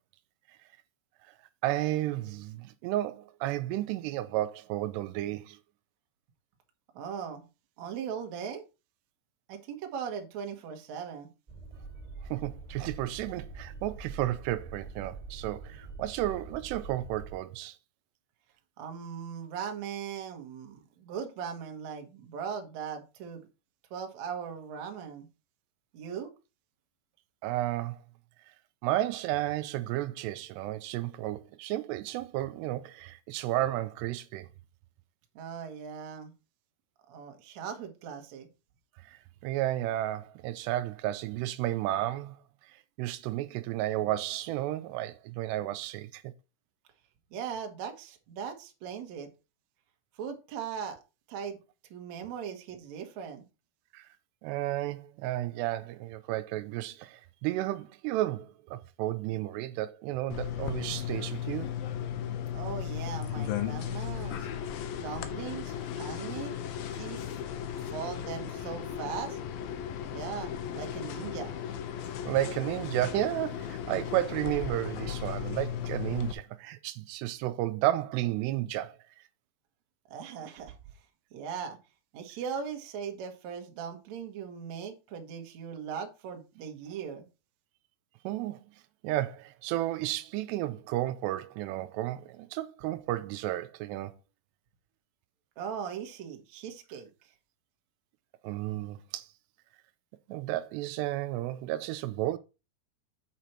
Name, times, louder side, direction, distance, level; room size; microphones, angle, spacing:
voice 1, 1.6-5.6 12.2-17.8 27.4-28.0 28.8-34.5 39.0-42.4 42.7-46.3 53.9-54.1 54.4-61.7 72.3-79.0 88.2-88.6 89.0-94.2 98.4-99.3 100.3-102.4, right 14 dB, 85° right, 2.7 m, -32 dB
voice 2, 7.0-7.4 7.8-8.6 9.5-11.3 18.8-23.4 23.9-25.3 25.9-26.3 35.4-36.3 37.1-38.5 47.3-49.3 50.2-51.0 51.3-51.6 51.9-53.4 62.5-64.5 65.0-66.5 66.9-67.2 67.9-69.4 70.1-71.5 80.1-80.8 81.3-81.8 82.1-87.3 95.6-97.1, right 7 dB, 60° right, 2.0 m, -39 dB
Seatbelt Light, 11.5-17.3, right 3 dB, 10° right, 2.7 m, -44 dB
sound 1, 60.3-76.3, left 9 dB, 75° left, 2.3 m, -36 dB
7.9 x 5.1 x 4.3 m
omnidirectional pair, 4.8 m